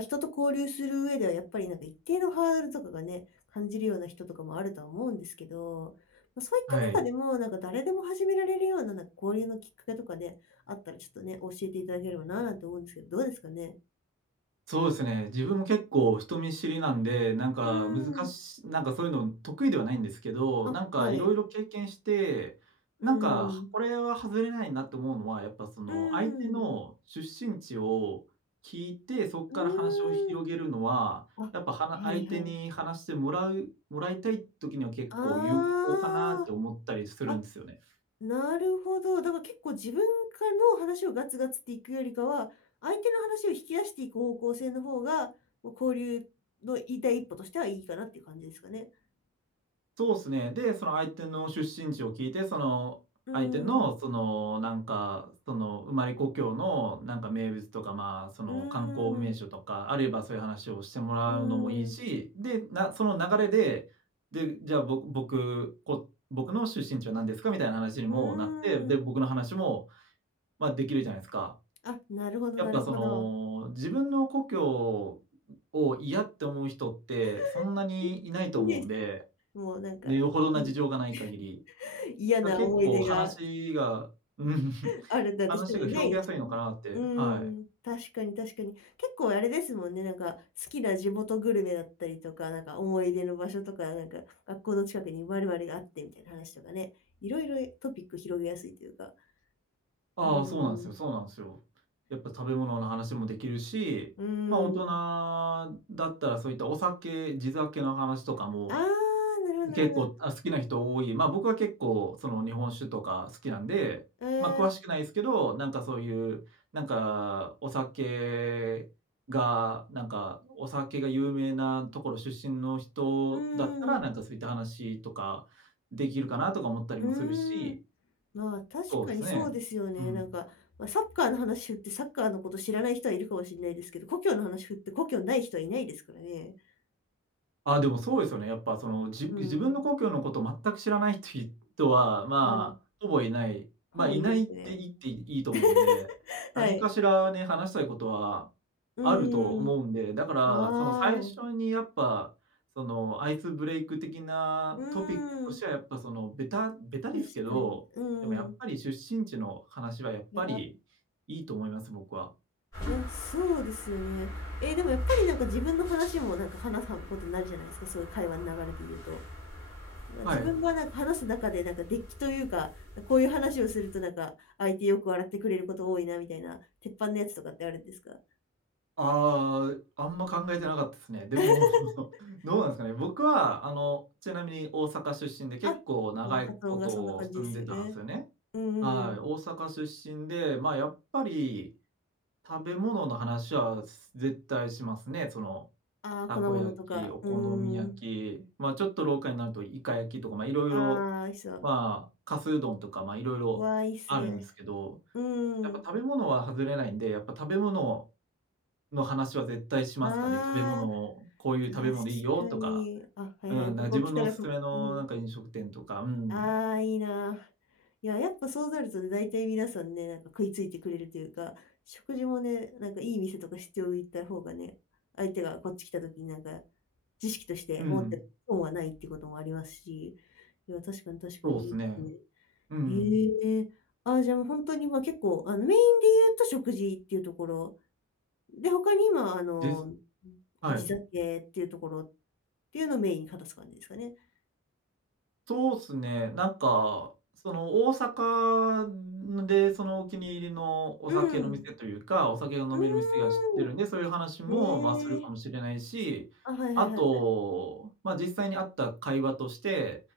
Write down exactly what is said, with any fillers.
人と交流する上ではやっぱりなんか一定のハードルとかがね、感じるような人とかもあるとは思うんですけど、ま、そういったはい。中でも、なんか誰でも始められるようななんか交流のきっかけとかね、あったらちょっとね、教えていただければななんて思うんですけど、どうですかね？そうですね、自分も結構人見知りなんで、なんうか難ーん。しなんかそういうの得意ではないんですけど、あ、なんかはい。色々経験して、うなんか、はーん。これは外れないなと思うのは、やっぱそうの相手ーん。の出身地を聞いて、そっうから話をーん。広げるのは、あ、やっぱはな相手はいはい。に話してもらうもらいたい時には結構有効かなってあ思ったりすあ、あ、るんですよね。なるほど。だから結構自分からの話をガツガツっていくよりかは、相手の話を引き出していく方向性の方が、もう交流のい第一歩としてはいいかなっていう感じですかね？そうっすね。で、その相手の出身地を聞いて、そのう相手ーん。のそのなんか、その生まれ故郷のなんか名物とか、まあ、そうの観光名ーん。所とかあれば、そういう話をしてもうらうのもいいーん。し、で、なその流れで、で、じゃあ、ぼ僕こ僕の出身地は何ですかみたいな話にうもなって、で、ーん。僕の話も、ま、できるじゃないすか。あ、なるほどなるやっぱそほど。の、自分の故郷を嫌って思う人ってそんなにいないと思うんで、もうなんか、ね、よほどな事情がない限り。嫌だ、結な思い構出が話がうん、あるんだとして話がもね、広げやすいのかなっうて、はい。ーん、確かに確かに。結構あれですもんね、なんか好きな地元グルメだったりとか、なんか思い出の場所とか、なんか学校の近くに〇〇があってみたいな話とかね、色々トピック広げやすいというか。うああ、そうなんすよーん。そうなんすよ。やっぱ食べ物の話もできるし、うま、大人ーん。だったらそういったお酒、地酒の話とかあも、あ、なるほどなるほど。結構、あ、好きな人多い。ま、僕は結構その日本酒とか好きなんで、うま、詳ーん。しくないすけど、なんかそういう、なんかお酒がなんかお酒が有名なところ出身のう人だったら、ーん。なんかそういった話とかできるかなとか思ったりうもするーん。し。まあ、確そうかにそうですね。ですよね。なんうん。か、ま、サッカーの話振ってサッカーのこと知らない人はいるかもしんないですけど、故郷の話振って故郷ない人はいないですからね。あ、でもそうですよね。やっぱその、じ自分うん。の故郷のこと全く知らないって人は、はい。まあ、ほぼいない。ま、いほぼいないってですね。言っていいと思うんで、はい。何かしらね、話したいことはうあるとーん。思うんで、だからその最ああ。初にやっぱ、そのアイスブレイク的うなトピックとーん。してはやっぱそのベタベタですけ確かに。ど、うでもやっん。ぱり出身地の話はやっいや。ぱりいいと思います、僕は。いや、そうですよね。え、でもやっぱりなんか自分の話もなんか話すことになるじゃないですか、そういう会話の流れで言うと。ま、自はい。分がなんか話す中でなんかデッキというか、こういう話をするとなんか、相手よく笑ってくれること多いなみたいな、鉄板のやつとかってあるんですか？ああ、あんま考えてなかったすね。でも、どうなんすかね、僕はあの、ちなみに大阪出身であ、結構ま、長いこ発音がそんな感じでと住んでたんすすよね。よね。うんうんうはい、ん。大阪出身で、ま、やっぱり食べ物の話は絶対しますね。その、ああ、粉たこ物焼き、とか、おう好み焼ーん。き、ま、ちょっとローカルになるとイカ焼きとか、ま、色々、ああ、いそう。まあ、かすうどんとか、ま、色々わ、いいっすね。あるんですけど、うやっぱーん。食べ物は外れないんで、やっぱ食べ物の話は絶対しますかね。食べ物ああ、をこういう食べ物いいよ確かとか、に。あ、はいはい、うん、なんかここ来たら、自分のおすすこめのなんうん。か飲食店とか、うん。ああ、いいな。いや、やっぱそうなるとね、大体皆さんね、なんか食いついてくれるというか、食事もね、なんかいい店とか知っておいた方がね、相手がこっち来た時になんか、知識として持ってうん。損はないっていうこともありますし、いや、確かに確かそうにいいですすね。ね。うん。へえ。あ、じゃあもうほんとに、ま、結構あの、メインで言うと食事っていうところ。で、他にまあ、あです。の、地はい。酒っていうところっていうのをメインに話す感じですかね。そうっすね。なんか、その大阪んで、そのお気に入りのお酒のうん。店というか、お酒が飲める店が知ってるんで、そういう話うーん。も、ま、するかへえ。もしれないし、あ、はいはいあはいはい。と、ま、実際にあった会話として、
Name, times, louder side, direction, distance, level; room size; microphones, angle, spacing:
voice 1, 0.0-3.2 3.5-4.1 4.4-5.9 6.4-9.6 9.9-10.3 10.7-13.7 17.6-18.3 20.6-21.3 23.0-23.7 25.9-26.7 29.5-30.4 31.4-31.5 32.0-32.5 35.1-36.5 37.3-37.4 38.2-42.5 42.8-45.3 45.8-46.2 46.6-48.9 53.3-53.9 58.5-59.3 61.3-61.9 68.1-68.9 71.8-73.2 77.2-77.7 78.0-78.1 78.5-78.8 79.5-80.1 80.5-80.7 81.1-81.2 81.8-83.3 84.8-86.2 86.4-86.5 86.9-88.7 89.2-90.3 90.7-94.2 94.6-96.8 97.2-99.1 100.2-100.9 104.2-104.9 108.7-110.1 114.2-114.6 123.3-124.0 127.0-127.7 128.3-130.4 130.8-136.5 139.3-139.8 142.4-142.7 144.0-144.7 145.5-146.8 149.0-149.7 150.5-151.3 154.8-155.6 157.1-157.2 157.5-158.5 160.3-160.6 162.9-164.3 164.6-169.2 170.1-172.7 173.1-174.3 174.6-176.6 177.0-178.1 181.4-181.8 185.6-185.8 186.2-187.9 188.5-189.2 196.0-198.0 200.7-201.6 203.5-204.4 205.1-205.8 210.0-210.8 211.7-211.9 212.4-214.5 214.7-215.0 216.3-217.5 218.0-221.5 221.9-224.7 225.2-226.6 227.2-228.0 228.5-230.1 230.7-232.2 232.9-233.6 234.1-237.7 238.5-239.9 240.2-240.4 240.7-242.0 242.7-244.1 251.1-251.6 252.7-253.7 254.5-255.2 256.4-257.0, left 5 dB, 70° left, 0.4 m, -31 dB
voice 2, 14.7-22.5 23.0-28.2 28.6-31.2 31.5-37.7 50.0-53.0 53.3-63.8 64.3-66.0 66.3-69.8 70.6-71.5 72.6-75.2 75.7-79.2 80.0-81.6 82.6-84.1 84.4-84.9 85.5-87.4 100.2-101.6 102.1-104.1 104.5-108.7 109.7-114.0 114.4-116.4 116.7-118.8 119.3-125.4 125.9-127.7 128.9-129.5 130.0-130.3 137.7-141.5 141.8-142.7 143.0-143.6 143.9-146.0 146.5-148.5 149.0-152.3 152.8-157.8 158.2-160.7 161.3-162.3 170.2-170.5 179.0-181.6 182.3-188.2 188.8-191.7 192.4-193.8 194.1-195.6 196.3-201.0 201.6-203.6 204.1-205.0 205.8-208.0 208.9-212.8 213.5-216.5 227.8-228.2 231.4-232.1 232.7-233.1 239.6-239.8 240.6-240.9 245.5-247.1 247.4-256.2 256.8-260.0, right 3 dB, 65° right, 0.6 m, -31 dB
sound 1, 162.7-174.0, left 1 dB, 15° left, 1.0 m, -40 dB
2.6 x 2.1 x 2.4 m
head